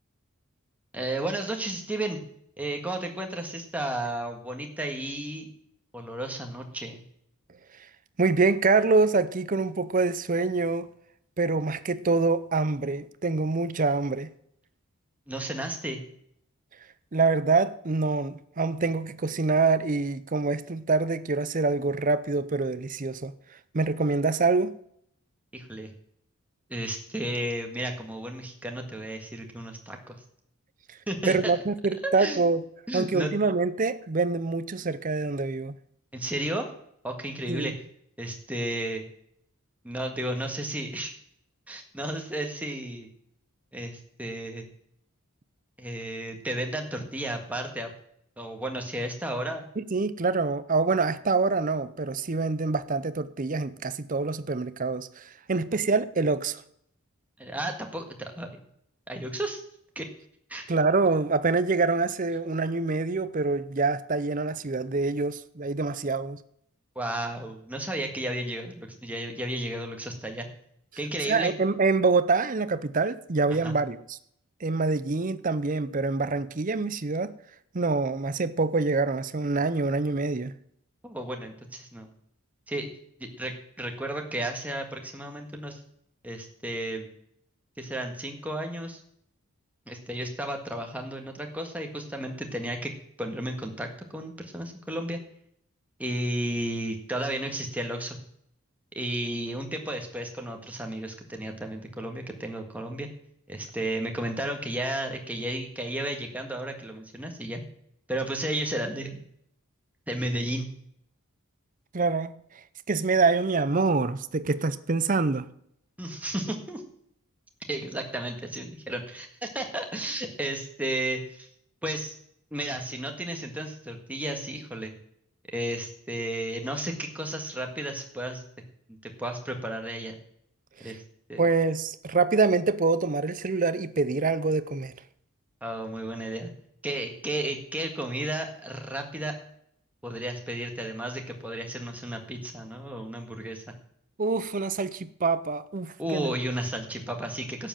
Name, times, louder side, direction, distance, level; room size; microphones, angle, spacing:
voice 1, 0.9-2.2 2.6-5.5 5.9-7.0 15.3-16.0 25.5-25.9 26.7-30.2 31.1-31.6 32.0-32.4 32.9-33.3 36.1-36.7 37.0-37.7 38.2-39.0 39.8-41.1 41.7-43.1 43.7-44.7 45.8-47.9 48.4-49.6 57.4-58.5 59.1-59.6 59.9-60.1 60.5-60.6 66.9-70.5 71.0-71.5 73.6-73.7 81.0-82.1 82.7-82.9 83.2-85.8 86.2-87.1 87.8-89.0 89.9-92.9 93.2-95.2 96.0-98.2 98.9-103.1 103.5-107.7 108.1-109.2 110.1-110.7 116.0-116.8 117.7-121.5 121.8-122.2 122.5-124.9 125.5-128.4 128.9-130.2 130.8-131.0 131.3-131.4 135.6-136.5 136.8-139.3 140.0-143.7 146.0-147.7, right 1 dB, 5° right, 1.6 m, -33 dB
voice 2, 8.2-10.9 11.4-14.3 17.1-23.3 23.7-24.7 31.2-32.6 32.9-35.8 37.5-37.8 49.8-56.6 60.7-66.4 71.3-74.2 74.6-77.3 77.7-80.5 111.9-112.4 112.9-115.5 130.8-131.0 131.4-134.9 144.2-146.3, right 3 dB, 35° right, 0.6 m, -25 dB
11.5 x 7.7 x 7.5 m
head